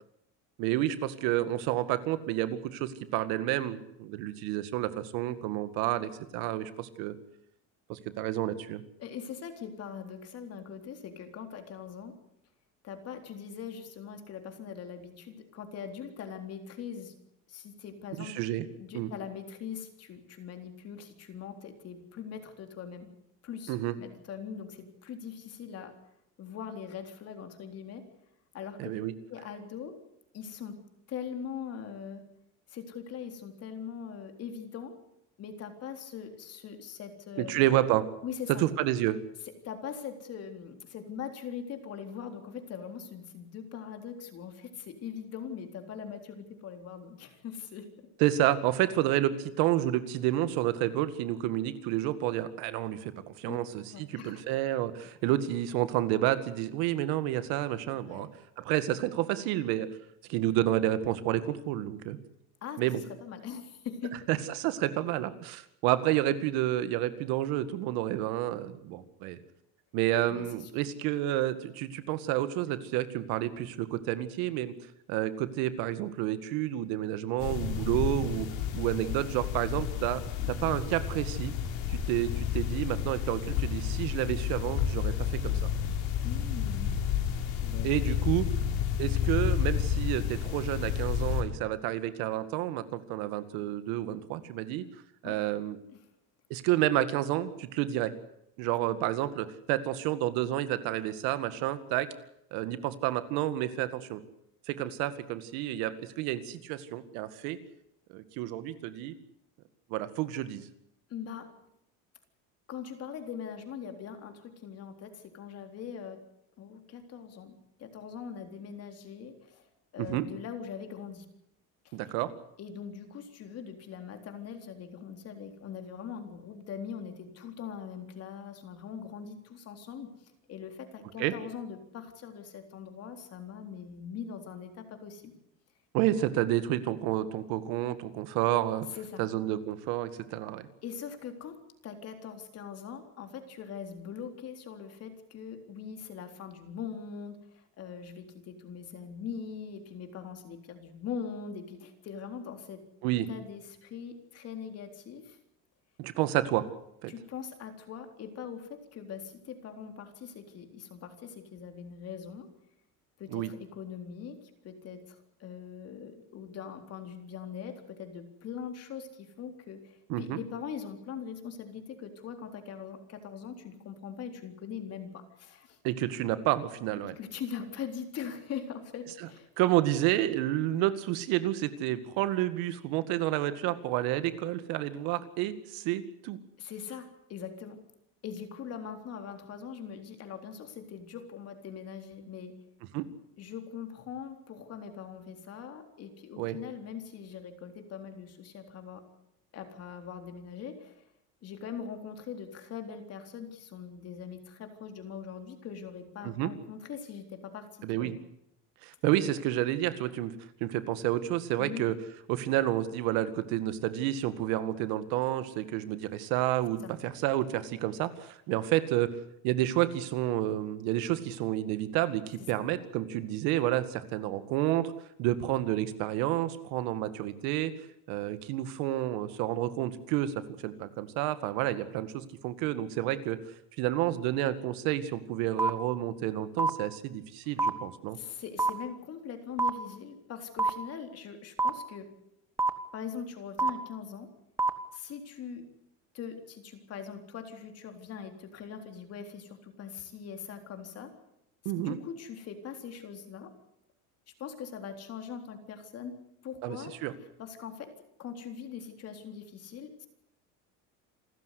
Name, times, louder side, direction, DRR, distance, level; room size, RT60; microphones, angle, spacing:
voice 1, 0.6-7.1 7.9-8.8 18.2-18.7 18.9-19.1 23.7-23.9 28.8-29.1 37.4-38.1 38.6-39.2 48.2-58.3 58.6-59.9 60.3-62.2 62.8-63.0 64.3-69.4 69.9-74.7 75.1-78.5 78.7-80.2 80.6-81.5 81.9-85.7 87.8-88.5 89.0-94.8 95.2-95.8 96.5-98.1 98.6-102.1 102.5-104.2 104.7-107.6 108.1-109.1 109.9-110.6 120.0-120.3 121.9-122.3 131.2-131.3 135.9-138.9 139.2-140.7 153.0-153.3 156.0-156.6 157.0-157.1 163.3-163.5 170.1-170.4 175.8-177.1 179.6-186.4 192.9-193.1 196.4-196.6 206.2-206.5 207.8-208.2 208.8-210.3 210.6-211.9 212.3-219.1 219.4-224.9 225.2-227.7 228.1-233.4 233.8-238.2 251.7-252.0 256.6-257.1, right 14 dB, 80° right, 12 dB, 2.1 m, -30 dB
voice 2, 9.0-12.1 12.8-17.1 17.5-18.3 18.7-23.1 23.4-25.9 26.4-28.1 28.5-28.9 29.3-30.0 30.3-30.8 31.1-32.2 32.7-35.0 35.4-37.7 38.2-38.6 39.6-47.9 53.5-53.6 53.9-54.4 58.0-58.3 62.6-62.8 63.1-64.2 70.3-70.5 86.2-87.0 87.6-87.9 88.3-88.6 95.2-95.4 95.9-96.0 111.1-111.5 112.7-116.2 116.6-119.7 119.9-121.3 121.8-122.2 122.6-135.3 138.9-139.2 140.8-141.6 141.8-152.8 153.3-155.4 157.1-162.5 163.2-175.8 177.0-179.5 186.6-187.8 188.2-192.5 193.4-199.0 199.5-201.0 201.4-208.1 211.6-211.9 216.8-216.9 237.5-237.7 238.1-242.1 242.9-244.3 244.9-245.7 246.1-251.1 251.8-253.5 254.4-257.9 258.2-260.1, left 7 dB, 45° left, 6 dB, 3.8 m, -42 dB
sound 1, 77.4-91.4, left 9 dB, 80° left, 5.0 m, -31 dB
sound 2, 235.6-235.7 236.6-236.7 237.6-237.7 238.6-238.7 239.6-239.7 240.6-240.7 241.6-241.7 242.6-242.7 243.6-243.7 244.6-244.7, right 3 dB, 5° right, 1.4 m, -24 dB
27.5 x 14.0 x 8.3 m, 0.79 s
cardioid pair, 155°, 35 cm